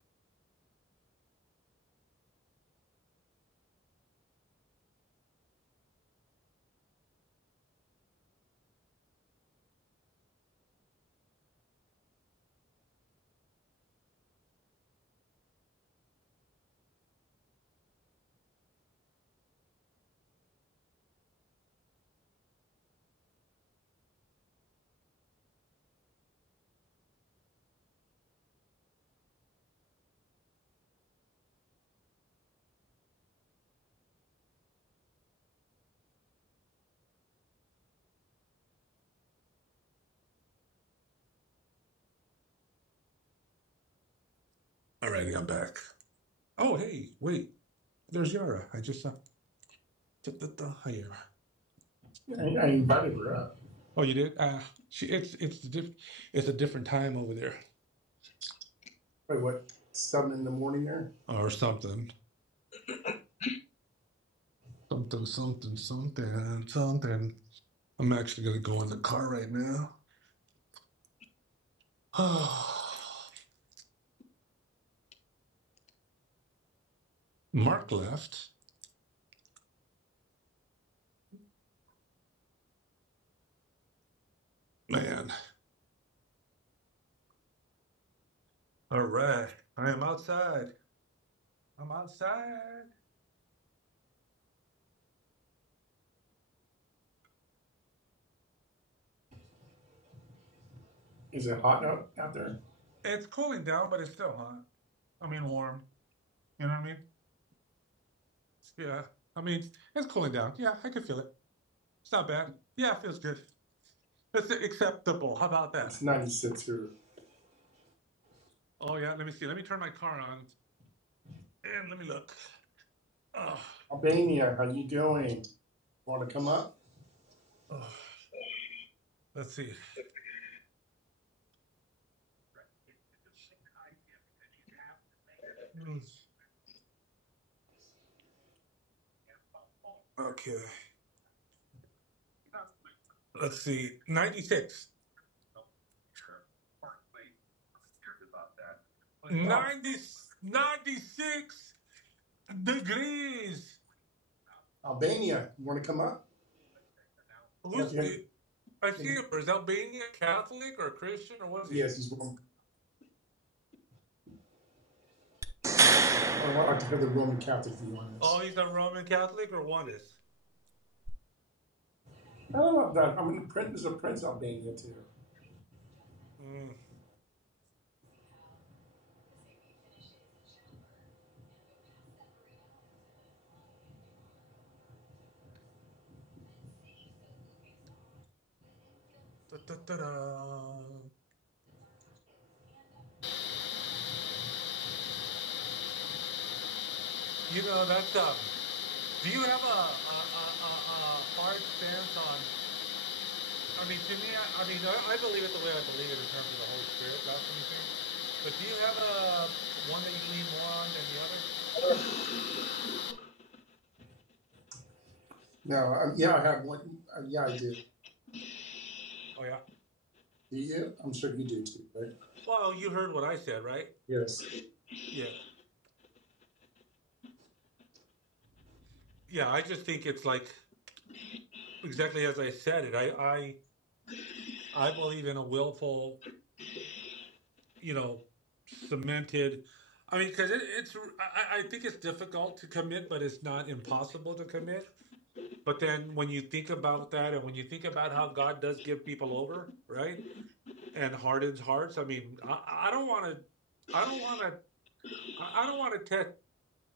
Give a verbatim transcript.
Alrighty, I'm back. Oh, hey, wait. There's Yara. I just saw. Here. I, I invited her up. Oh, you did? Uh, she. It's it's diff, It's a different time over there. Wait, what? Seven in the morning there? Or something. something, something, something, something. I'm actually gonna go in the car right now. Mark left. Man. All right. I am outside. I'm outside. Is it hot out, out there? It's cooling down, but it's still hot. I mean, warm. You know what I mean? Yeah. I mean, it's cooling down. Yeah, I can feel it. It's not bad. Yeah, it feels good. It's acceptable. How about that? It's ninety-six here. Oh, yeah. Let me see. Let me turn my car on. And let me look. Oh. Albania, how you doing? Want to come up? Oh. Let's see. Okay. Let's see. ninety-six. ninety, ninety-six degrees. Albania, you want to come up? Who's the, I see it. Is Albania Catholic or Christian or what is he? Yes, he's one. I want to hear the Roman Catholic if you want. Oh, he's a Roman Catholic or what is? I don't know that. I mean, there's a Prince Albania too. Mm. Da, da, da, da. You know, that's um. Do you have a a, a, a, a hard stance on? I mean, to me, I, I mean, I, I believe it the way I believe it in terms of the Holy Spirit. That's anything. But do you have a one that you lean more on than the other? No. Um, yeah, I have one. Uh, yeah, I do. Oh yeah. Do you? I'm sure you do too, right? Well, you heard what I said, right? Yes. Yeah. Yeah, I just think it's like exactly as I said it. I, I, I believe in a willful, you know, cemented. I mean, because it, it's. I, I think it's difficult to commit, but it's not impossible to commit. But then when you think about that, and when you think about how God does give people over, right, and hardens hearts. I mean, I, I don't want to. I don't want to. I don't want to test.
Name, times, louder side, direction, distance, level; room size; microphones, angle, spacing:
voice 1, 45.0-45.9 46.6-47.5 48.1-49.1 50.2-51.3 54.0-57.6 61.3-62.1 64.9-67.3 68.0-70.0 72.1-73.4 77.5-78.5 84.9-85.5 88.9-90.7 91.8-92.9 103.0-104.6 105.2-105.8 106.6-107.0 108.8-109.1 109.4-109.7 109.9-111.2 112.1-113.4 114.3-115.9 118.8-120.4 121.6-122.6 123.3-123.8 127.7-128.2 129.3-130.0 133.8-133.9 134.8-134.9 135.7-136.0 139.5-140.9 142.5-142.7 143.3-144.8 145.6-145.7 146.2-146.4 146.8-147.3 148.0-148.7 149.2-151.7 152.5-153.7 154.5-154.6 157.3-158.2 158.8-161.8 168.2-170.0 176.4-176.7 189.7-191.1 197.5-198.5 199.2-202.5 203.8-207.9 208.4-209.5 209.8-211.4 219.4-219.6 222.5-223.9 225.1-225.4 229.3-230.6 231.8-233.5 234.7-236.2 237.8-238.2 238.7-239.6 240.1-244.9 245.7-250.2 250.9-253.4 253.9-254.5 255.4-256.2, right 3 dB, 60° right, 0.8 m, -33 dB
voice 2, 52.3-53.5 59.3-59.6 59.9-61.0 101.3-102.5 116.0-116.9 121.3-121.4 123.9-125.4 126.1-126.6 149.4-149.6 154.8-156.1 157.7-158.1 159.0-159.1 161.7-162.3 166.0-168.3 172.2-175.0 193.9-194.0 194.4-194.5 194.8-194.9 195.8-195.9 214.7-214.8 215.6-217.7 220.5-221.6 221.9-222.1 224.1-224.4, right 1 dB, 40° right, 1.6 m, -31 dB
voice 3, 128.3-128.8 130.2-130.4 135.4-135.7 211.7-213.1 218.3-219.3 224.4-224.6 224.9-225.3 231.1-231.8 234.1-234.8 236.6-237.3 245.4-245.5 255.0-255.5, left 2 dB, 35° left, 0.9 m, -39 dB
sound 1, 165.4-167.7 171.1-171.2, right 4 dB, 15° right, 0.3 m, -27 dB
sound 2, 193.2-213.1, left 9 dB, 60° left, 0.6 m, -37 dB
8.2 x 5.4 x 3.0 m
head